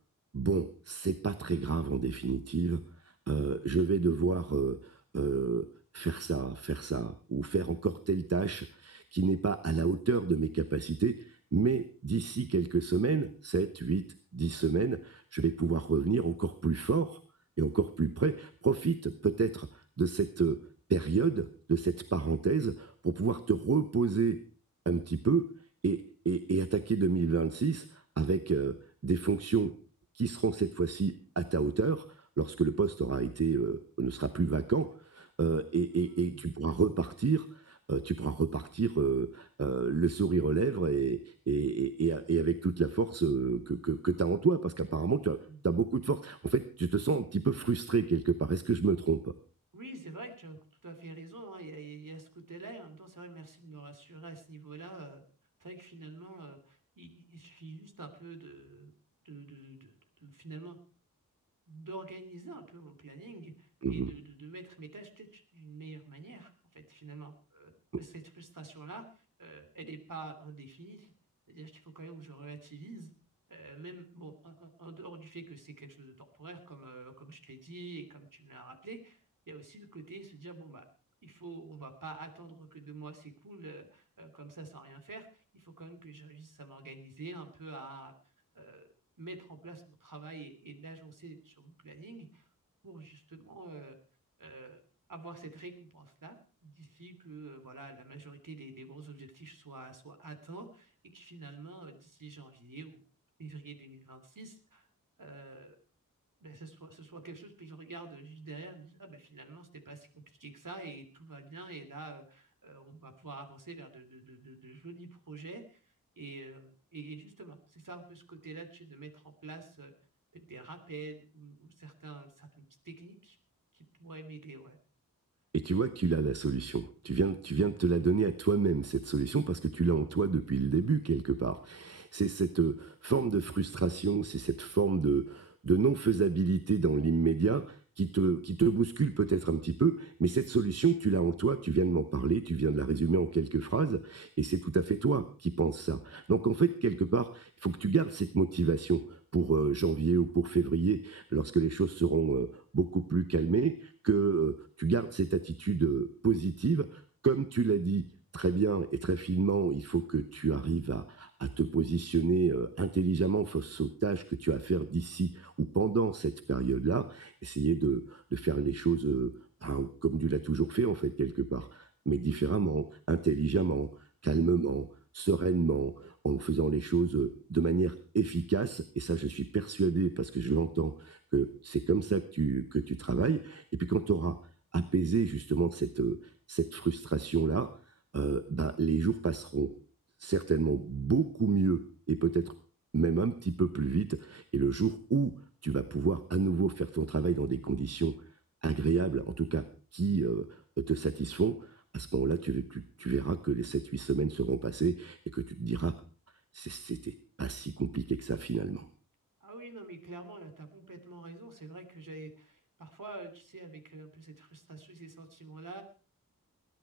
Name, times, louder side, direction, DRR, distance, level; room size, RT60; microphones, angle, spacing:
voice 1, 0.3-2.8 3.3-5.7 5.9-14.0 14.3-17.2 17.6-20.6 20.9-24.4 24.9-25.5 25.8-28.8 29.0-29.7 30.1-49.3 63.8-64.1 125.5-158.1 158.3-169.3 169.6-174.9 175.1-184.4 184.7-187.7 188.1-189.7 190.2-191.8 192.1-192.5 192.9-195.3 195.6-198.1 198.6-199.6 199.9-205.9 206.5-208.9, right 5 dB, 45° right, 11 dB, 1.0 m, -29 dB
voice 2, 35.9-36.4 45.5-45.6 49.7-55.2 55.6-58.9 59.2-60.8 61.7-67.7 68.0-71.1 71.5-73.1 73.5-79.2 79.5-80.8 81.2-88.2 88.5-88.9 89.2-92.5 92.8-94.0 94.4-94.8 95.1-103.0 103.4-104.9 105.2-105.8 106.4-119.9 120.3-123.4 123.7-124.8 172.3-172.5 209.4-215.8, right 3 dB, 65° right, 7 dB, 3.2 m, -47 dB
20.0 x 10.5 x 4.7 m, 0.37 s
cardioid pair, 45°, 35 cm